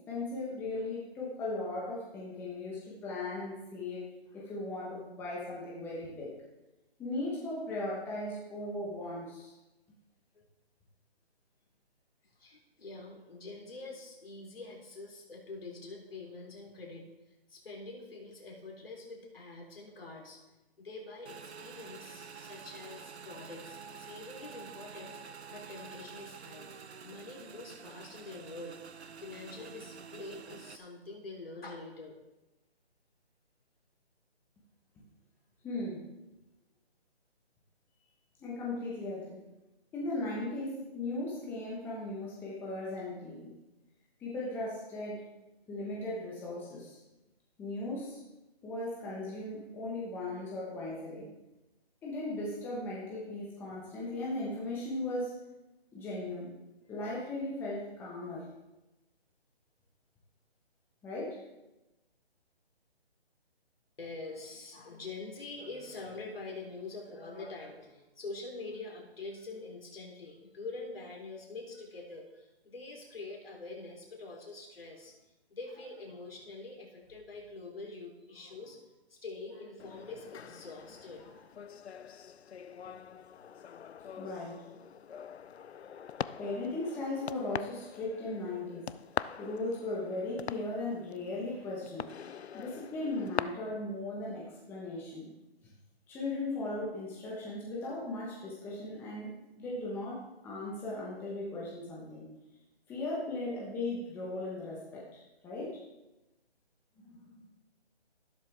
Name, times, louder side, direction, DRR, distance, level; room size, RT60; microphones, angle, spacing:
voice 1, 0.1-4.0 4.3-6.3 7.0-9.5 35.6-36.0 38.4-39.4 39.9-43.5 44.2-45.2 45.7-47.0 47.6-48.2 48.6-51.3 52.0-55.3 55.9-56.5 56.9-58.5 61.0-61.4 84.2-84.6 86.4-88.9 89.4-92.1 92.5-95.3 95.6-95.7 96.1-99.3 99.6-102.3 102.9-105.8 107.0-107.4, left 2 dB, 5° left, -5 dB, 1.3 m, -37 dB
voice 2, 12.2-17.1 17.5-20.5 20.8-26.7 27.0-28.8 29.2-32.2 64.0-75.1 75.5-78.8 79.1-81.5, left 3 dB, 65° left, -1 dB, 3.8 m, -45 dB
Motorcycle / Engine, 21.3-30.8, right 6 dB, 80° right, 0.9 m, -48 dB
sound 1, 79.8-93.4, left 8 dB, 80° left, 0.6 m, -43 dB
13.0 x 12.0 x 3.6 m, 1.0 s
hypercardioid pair, 155°, 32 cm